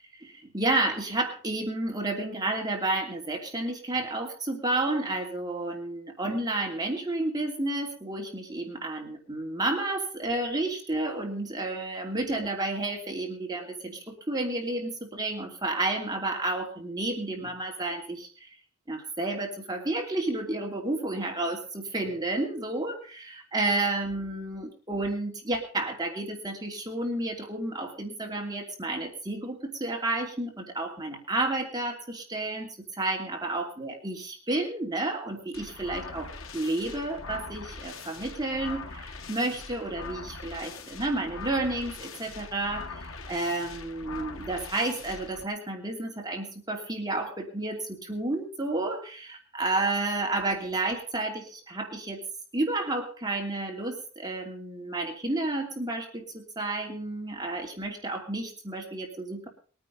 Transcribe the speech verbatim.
Ja, ich habe eben oder bin gerade dabei, 'ne Selbstständigkeit aufzubauen, also 'n Online-Mentoring-Business, wo ich mich eben an Mamas, äh, richte und, äh, Müttern dabei helfe, eben wieder 'n bisschen Struktur in ihr Leben zu bringen und vor allem aber auch neben dem Mama-Sein sich, ja, selber zu verwirklichen und ihre Berufung herauszufinden, so. Ähm, und ja, da geht es natürlich schon mir drum, auf Instagram jetzt meine Zielgruppe zu erreichen und auch meine Arbeit darzustellen, zu zeigen aber auch, wer ich bin, ne, und wie ich vielleicht auch lebe, was ich, äh, vermitteln möchte oder wie ich vielleicht, ne, meine Learnings et cetera. Ähm, das heißt also das heißt, mein Business hat eigentlich super viel ja auch mit mir zu tun so, äh, aber gleichzeitig habe ich jetzt überhaupt keine Lust, ähm, meine Kinder zum Beispiel zu zeigen. Äh, ich möchte auch nicht zum Beispiel jetzt so super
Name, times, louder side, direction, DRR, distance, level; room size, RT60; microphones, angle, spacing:
voice 1, 0.2-18.5 18.9-52.2 52.5-59.5, right 2 dB, 20° right, 0 dB, 2.9 m, -31 dB
sound 1, 35.5-45.4, left 4 dB, 80° left, 1.6 m, -42 dB
21.5 x 9.5 x 5.4 m, 0.42 s
head